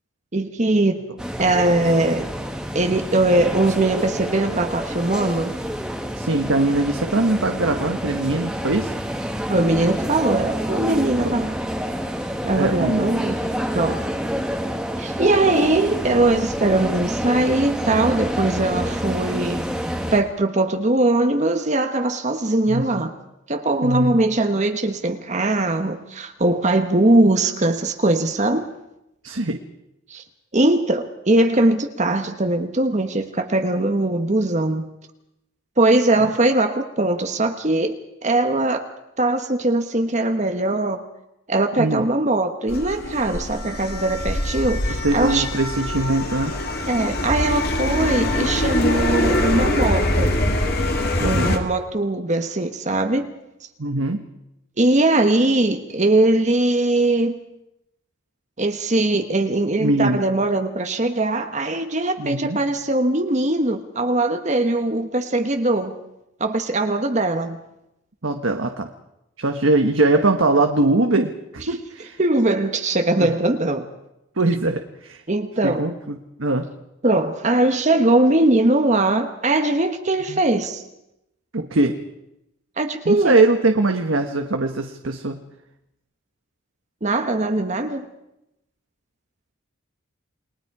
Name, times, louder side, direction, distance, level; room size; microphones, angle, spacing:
voice 1, 0.3-1.0 1.4-2.3 2.7-5.6 9.5-11.5 12.4-13.4 13.7-14.0 15.0-19.7 20.1-23.1 23.5-28.7 30.1-30.2 30.5-34.9 35.8-38.0 38.2-38.8 39.2-41.0 41.5-45.5 46.9-50.3 51.2-53.3 54.8-57.3 58.6-66.0 66.4-67.6 72.2-73.9 75.3-75.9 77.0-80.8 82.8-83.4 87.0-88.1, right 2 dB, 35° right, 1.2 m, -20 dB
sound 1, 1.2-20.2, equal, 5° right, 1.8 m, -28 dB
voice 2, 6.2-8.9 11.2-11.3 12.5-13.1 22.7-23.1 23.8-24.2 29.2-29.6 41.8-42.1 44.9-46.5 51.2-51.6 53.8-54.2 59.8-60.2 62.2-62.6 68.2-68.9 69.4-72.2 73.2-73.3 74.4-75.2 75.6-76.7 80.3-80.4 81.5-82.0 83.0-85.4, right 2 dB, 70° right, 1.3 m, -21 dB
sound 2, 42.7-51.6, left 1 dB, 50° left, 2.5 m, -23 dB
29.5 x 21.0 x 4.8 m
head